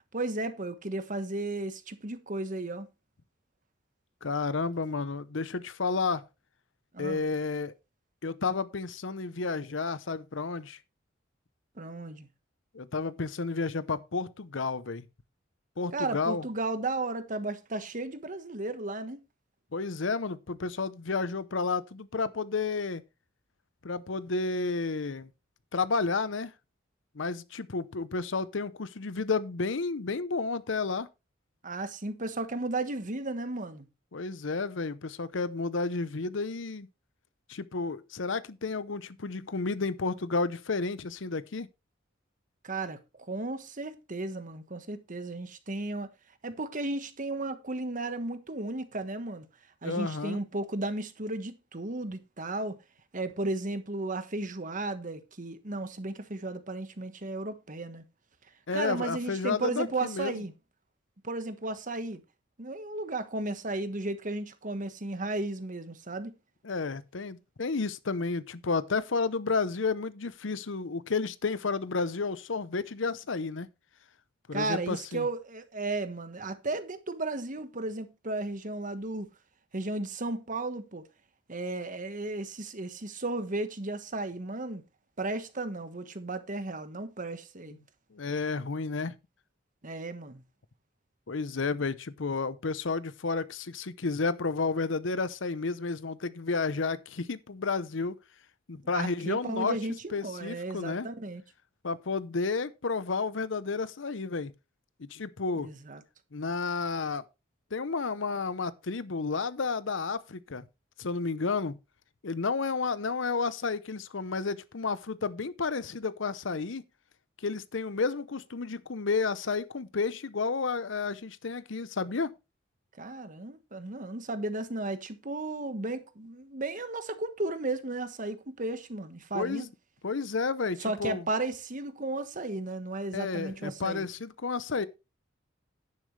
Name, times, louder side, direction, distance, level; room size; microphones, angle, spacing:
voice 1, 0.1-2.9 6.9-7.2 11.8-12.3 15.9-19.2 31.6-33.9 42.6-46.1 46.4-49.5 49.8-52.8 53.1-58.0 58.7-60.5 61.2-62.2 62.6-66.3 74.5-79.3 79.7-81.0 81.5-84.8 85.2-87.8 89.8-90.4 98.9-101.4 105.5-106.0 123.0-129.7 130.8-134.1, right 2 dB, 40° right, 1.4 m, -34 dB
voice 2, 4.2-6.2 7.0-7.7 8.2-10.8 12.7-15.0 15.8-16.5 19.7-23.0 23.8-25.3 25.7-26.5 27.1-31.1 34.1-36.9 37.5-41.7 49.8-50.4 58.7-60.4 66.6-73.7 74.5-75.3 88.1-89.1 91.3-98.2 98.7-99.8 100.1-101.1 101.8-104.5 105.0-105.7 106.3-107.2 107.7-110.6 111.0-111.8 112.2-116.8 117.4-122.3 129.3-129.7 130.0-131.2 133.1-134.9, left 4 dB, 70° left, 0.8 m, -31 dB
10.5 x 9.8 x 3.3 m
head